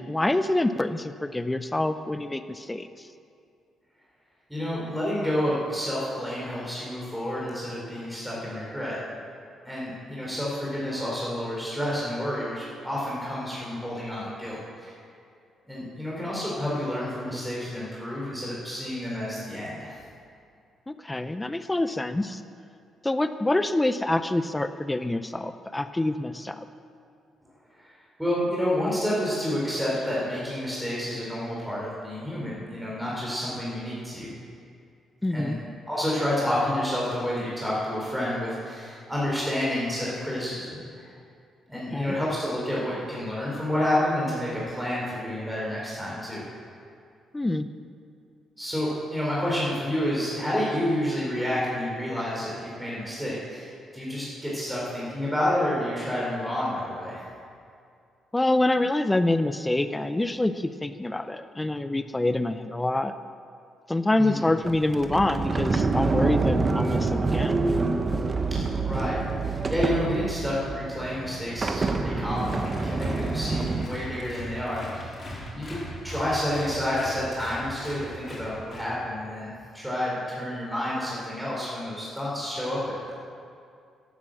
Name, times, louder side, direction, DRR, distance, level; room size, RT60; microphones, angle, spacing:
voice 1, 0.0-3.1 20.9-22.4 23.0-26.6 35.2-35.6 41.9-42.1 47.3-47.7 58.3-63.1 63.9-67.6, left 2 dB, 15° left, 10 dB, 0.6 m, -26 dB
voice 2, 4.5-9.0 9.6-15.0 15.7-20.0 27.8-27.9 28.2-34.4 35.3-35.6 35.9-41.1 41.7-46.5 48.6-57.2 64.2-64.5 68.7-75.2 75.5-82.8 83.1-83.2, left 1 dB, 5° right, -6 dB, 4.0 m, -29 dB
Sliding door, 64.6-73.9, right 3 dB, 30° right, 1.0 m, -27 dB
Applause, 72.3-78.9, equal, 40° left, 4.0 m, -40 dB
11.5 x 11.0 x 7.7 m, 2.4 s
cardioid pair, 90°, 0 cm